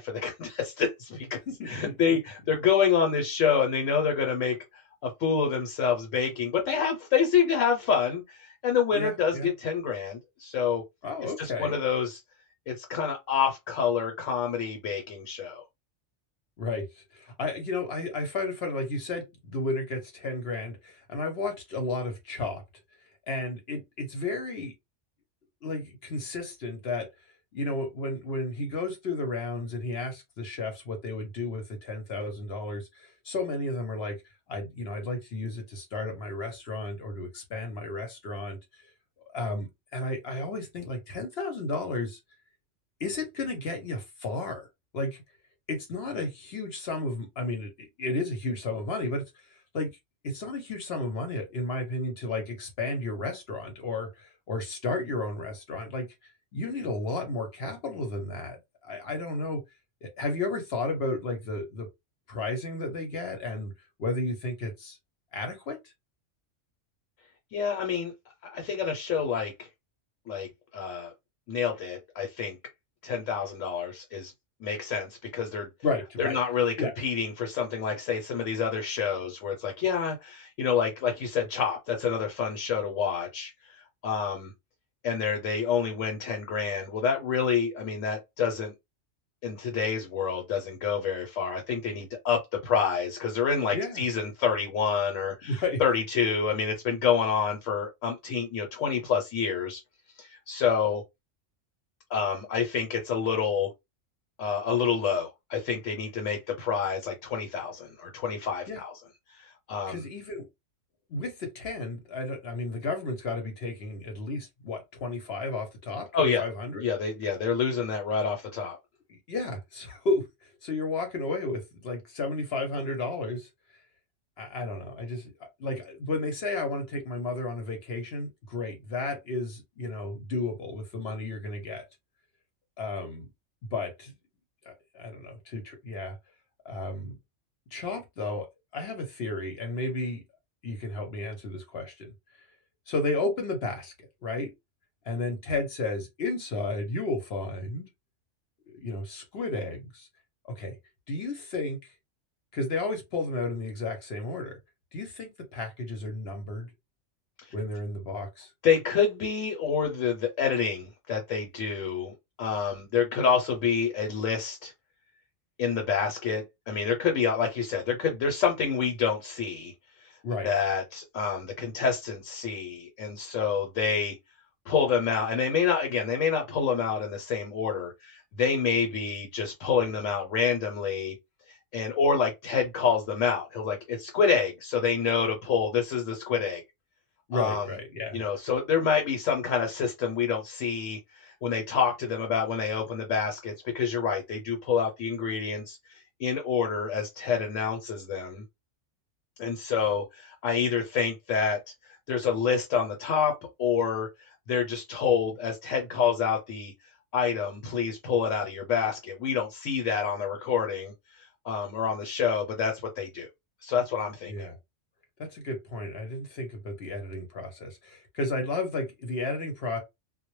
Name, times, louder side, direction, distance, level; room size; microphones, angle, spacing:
voice 1, 0.0-1.4 1.6-10.8 11.4-12.2 12.7-15.6 67.5-68.1 68.4-69.7 70.3-71.1 71.5-72.6 73.0-74.3 74.6-75.7 76.2-84.5 85.0-88.7 89.4-99.8 100.2-101.0 102.1-103.7 104.4-108.9 109.3-110.0 116.1-116.4 116.8-118.8 158.6-164.7 165.6-169.7 170.0-170.1 170.4-174.2 174.7-181.1 181.5-186.6 187.3-187.8 188.1-198.4 199.4-201.6 202.1-204.1 204.5-206.7 207.1-213.3 213.6-214.5, left 6 dB, 90° left, 1.0 m, -27 dB
voice 2, 8.9-9.5 11.0-11.7 16.6-22.6 23.3-24.7 25.6-27.1 27.5-34.2 34.5-38.6 39.3-42.2 43.0-44.7 44.9-45.2 45.7-49.2 49.5-49.9 50.2-59.6 60.0-61.9 62.3-63.7 64.0-65.0 65.3-65.9 75.8-76.4 76.8-76.9 93.7-94.0 95.4-95.8 108.7-108.8 109.9-110.4 111.1-116.9 119.1-123.5 124.4-131.8 132.8-133.3 133.7-134.1 134.7-136.2 136.6-137.2 137.7-138.5 138.7-140.2 140.6-142.1 142.9-143.9 144.2-144.5 145.0-147.9 148.7-150.1 150.6-150.8 151.1-151.9 152.5-154.6 154.9-156.7 157.5-158.5 170.2-170.5 187.3-188.2 214.3-214.6 215.2-219.8, left 2 dB, 60° left, 0.9 m, -33 dB
2.2 x 2.0 x 3.0 m
omnidirectional pair, 1.3 m